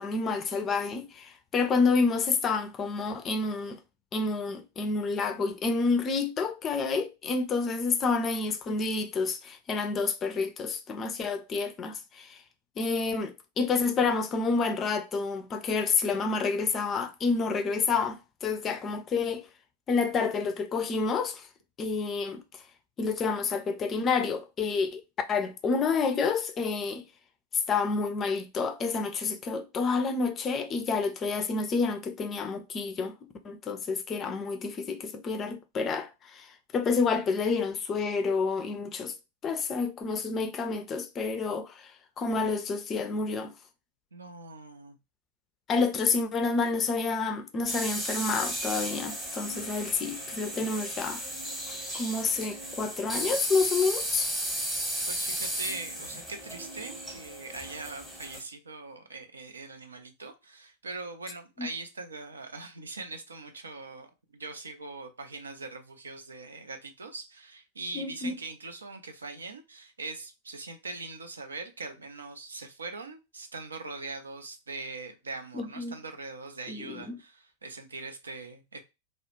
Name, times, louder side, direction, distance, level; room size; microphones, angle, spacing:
voice 1, 0.0-3.8 4.1-12.4 12.8-19.5 19.9-21.4 21.8-22.4 23.0-25.0 25.3-27.0 27.7-33.1 33.4-36.5 36.7-39.1 39.4-41.9 42.2-43.5 45.7-51.2 51.9-54.3 61.6-61.7 67.9-68.4 75.5-75.9 76.7-77.2, left 4 dB, 25° left, 0.4 m, -29 dB
voice 2, 44.1-45.0 55.1-78.8, right 3 dB, 75° right, 0.4 m, -42 dB
sound 1, 47.7-58.4, right 1 dB, 10° right, 0.9 m, -35 dB
2.3 x 2.0 x 3.0 m
figure-of-eight pair, 90°, 0 cm